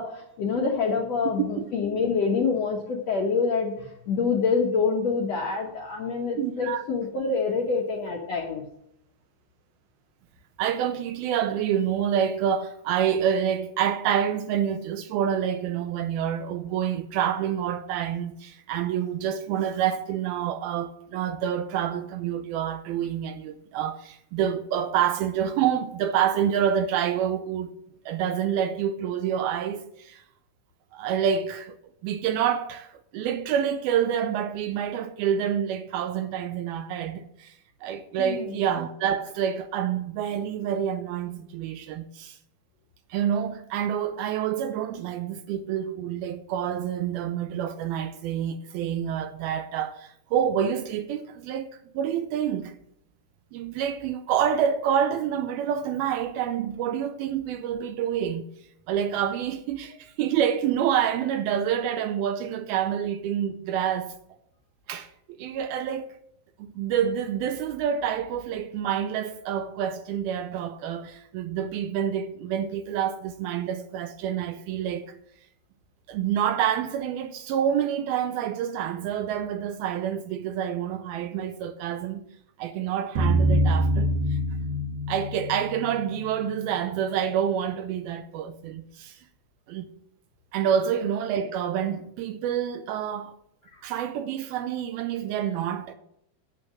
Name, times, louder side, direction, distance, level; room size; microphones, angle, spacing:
voice 1, 0.0-8.6 38.2-38.5 93.7-93.8, left 5 dB, 65° left, 1.6 m, -26 dB
voice 2, 6.4-6.8 10.6-27.8 28.1-30.2 30.9-31.8 32.0-37.6 37.8-42.4 43.1-51.7 51.9-52.7 53.5-58.5 58.9-64.2 64.9-66.2 66.6-75.1 76.1-82.2 82.6-84.1 85.1-89.2 89.7-89.9 90.5-93.4 93.8-96.0, right 9 dB, 80° right, 2.3 m, -27 dB
sound 1, 83.2-86.3, equal, 60° right, 1.8 m, -24 dB
8.6 x 8.6 x 6.1 m
omnidirectional pair, 4.7 m